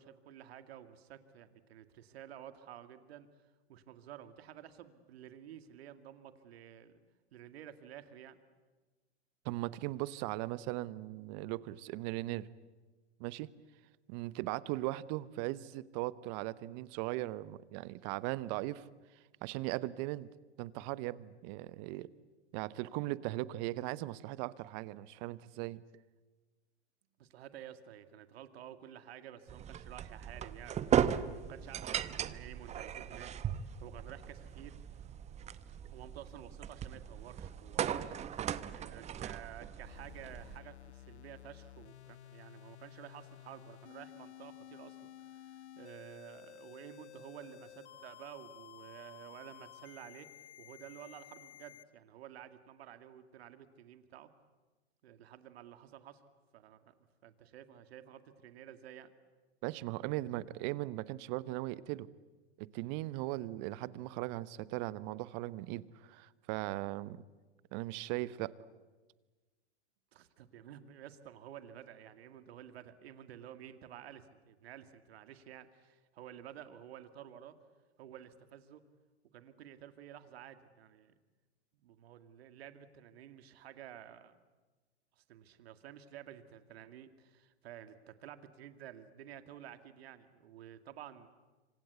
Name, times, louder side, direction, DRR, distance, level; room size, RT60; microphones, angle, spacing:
voice 1, 0.0-3.3 3.7-7.0 7.3-8.4 21.9-22.1 27.2-33.3 33.8-34.8 35.9-38.2 38.7-50.3 50.6-54.3 55.0-56.2 56.5-56.9 57.2-59.1 70.1-77.6 78.0-78.8 79.3-81.1 81.8-84.3 85.2-91.3, right 10 dB, 60° right, 10 dB, 2.1 m, -52 dB
voice 2, 9.4-12.5 13.2-13.5 14.1-18.9 19.4-20.3 20.6-22.1 22.5-25.8 59.6-62.1 62.6-67.2 67.7-68.6, right 17 dB, 40° right, 18 dB, 1.0 m, -38 dB
sound 1, 29.5-40.6, right 9 dB, 20° right, 0.9 m, -37 dB
sound 2, 39.8-51.8, left 12 dB, 75° left, 1.2 m, -54 dB
26.5 x 26.0 x 8.3 m, 1.3 s
hypercardioid pair, 110°, 34 cm